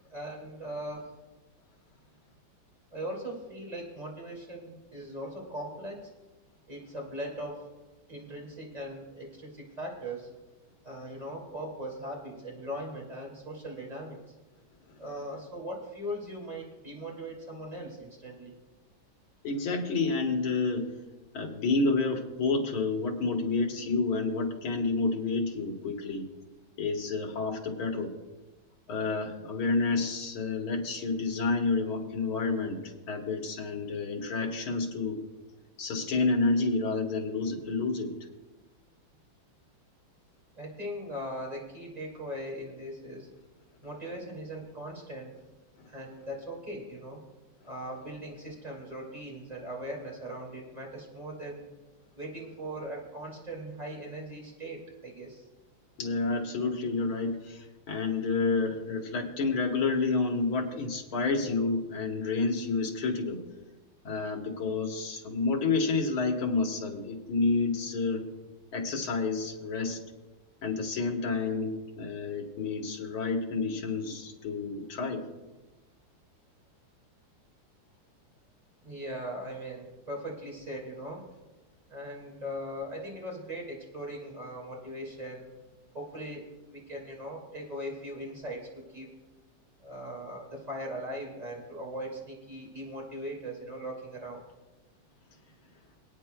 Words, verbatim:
And uh, I also feel like motivation is also complex. It's a blend of intrinsic and extrinsic factors, uh, you know, purpose, habits, environment, and social dynamics. Uh, so, what fuels you might demotivate someone else instantly. Exactly, and uh, uh, being aware of both uh, what motivates you and what can demotivate you quickly is uh, half the battle. Uh, awareness uh, lets you design your env- environment, habits, and uh, interactions to sustain energy rather than lose, lose it. I think uh, the key takeaway in this is motivation isn't constant, and that's okay, you know. Uh, building systems, routines, and awareness around it matters more than waiting for a constant high energy state, I guess. Yeah, absolutely, you're right. And uh, reflecting regularly on what inspires you and drains you is critical uh, because motivation is like a muscle. It needs uh, exercise, rest, and at the same time, uh, it needs right conditions to thrive. Yeah, I mean, perfectly said, you know. And uh, I think it was great exploring uh, motivation. Hopefully, we can, you know, take away a few insights to keep uh, the fire alive and to avoid sneaky demotivators, you know, lurking around.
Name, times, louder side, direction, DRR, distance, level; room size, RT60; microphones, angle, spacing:
voice 1, 0.1-1.1 2.9-6.1 6.7-7.6 8.1-10.3 10.8-14.2 15.0-18.5 40.5-43.3 43.8-45.3 45.9-47.2 47.6-51.7 52.2-55.4 78.8-81.2 81.9-85.5 85.9-86.4 86.7-89.1 89.8-94.4, equal, 20° right, -2 dB, 2.4 m, -39 dB
voice 2, 19.4-20.9 21.3-26.3 26.8-28.1 28.9-35.2 35.8-38.2 56.0-63.4 64.0-68.2 68.7-70.0 70.6-75.3, left 3 dB, 85° left, 2 dB, 2.3 m, -29 dB
27.0 x 9.0 x 2.3 m, 1.1 s
omnidirectional pair, 2.2 m